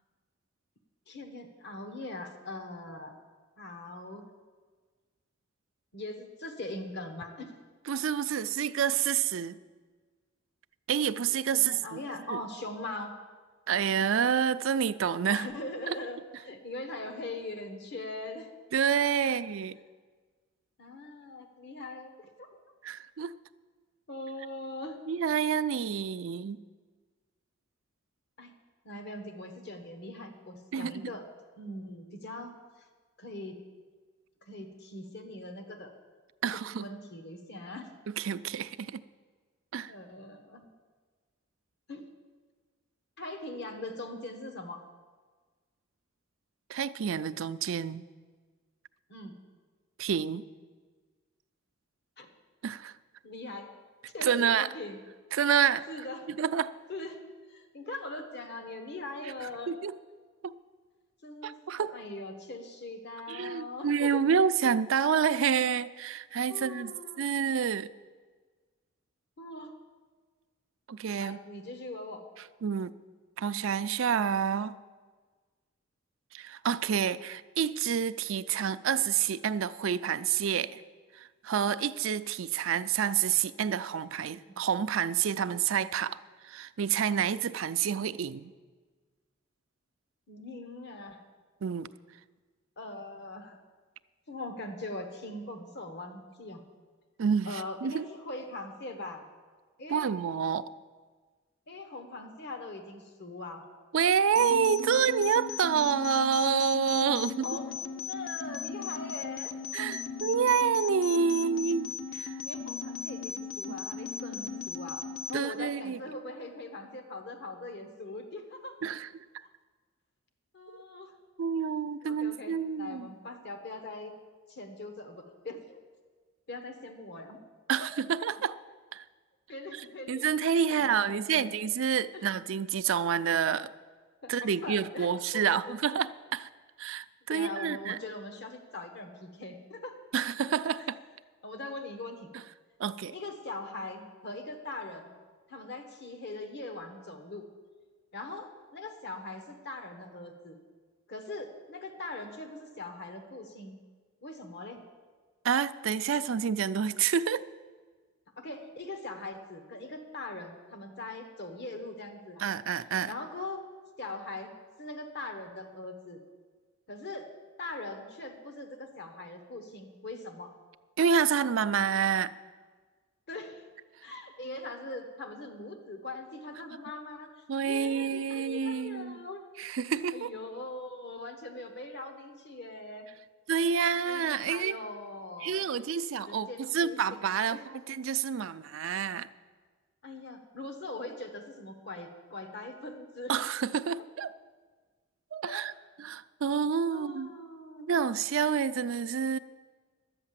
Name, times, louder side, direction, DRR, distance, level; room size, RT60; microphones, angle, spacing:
voice 1, 1.1-3.1 3.6-4.2 5.9-7.5 11.5-13.2 15.3-18.5 19.2-19.4 20.8-22.6 24.1-25.0 28.4-28.5 28.8-31.2 31.6-32.5 32.8-32.9 33.2-33.6 34.4-35.9 36.8-37.9 39.9-40.6 41.9-42.1 43.2-44.8 49.1-49.3 52.2-52.3 53.2-53.7 54.1-55.0 55.5-56.3 56.9-59.7 61.2-64.2 66.5-67.2 69.4-69.7 71.2-72.3 90.3-91.2 92.8-93.6 94.3-96.6 97.4-99.2 99.8-100.1 101.7-103.7 107.4-109.5 111.5-111.6 112.4-118.8 120.5-121.1 122.0-124.1 124.5-125.8 126.5-127.4 129.5-130.3 130.7-131.5 132.1-132.2 134.2-135.8 137.3-140.0 140.7-140.9 141.4-142.3 143.1-145.1 145.5-147.4 148.1-150.6 151.1-153.8 154.2-154.8 158.4-162.4 163.1-163.6 164.0-164.5 164.8-166.2 166.9-167.3 167.6-170.5 173.3-173.7 174.0-177.3 177.6-179.4 180.1-183.1 184.1-185.6 186.3-187.2 187.5-187.6 190.0-193.4 195.4-195.6 196.9-197.9, left 2 dB, 55° left, 5 dB, 1.2 m, -41 dB
voice 2, 7.9-9.6 10.9-12.0 12.3-12.4 13.7-15.5 15.9-16.0 18.7-19.8 22.8-23.3 25.1-26.6 30.7-30.9 36.4-36.9 38.2-39.0 39.7-39.9 46.7-48.0 50.0-50.4 52.6-52.9 54.2-54.7 55.3-55.9 56.4-56.7 59.7-60.0 60.4-60.5 61.4-61.9 63.3-66.9 67.2-67.9 70.9-71.4 72.6-72.9 73.4-74.8 76.3-80.8 81.2-86.2 86.4-88.5 91.6-91.9 97.2-98.1 99.9-100.7 103.9-107.5 109.7-112.3 115.3-116.0 118.8-119.1 121.4-123.1 127.7-128.6 128.9-129.0 130.1-133.7 134.3-136.5 136.8-138.0 140.1-141.0 142.8-143.1 155.4-157.4 162.4-163.1 171.0-172.3 177.5-179.2 179.6-180.3 183.5-184.8 185.4-187.6 187.9-189.3 193.3-194.3 195.3-195.7 196.0-197.3 197.9-199.4, right 7 dB, 70° right, 13 dB, 0.4 m, -28 dB
sound 1, 104.3-115.4, left 7 dB, 80° left, 1.1 m, -38 dB
11.5 x 8.6 x 7.4 m, 1.4 s
head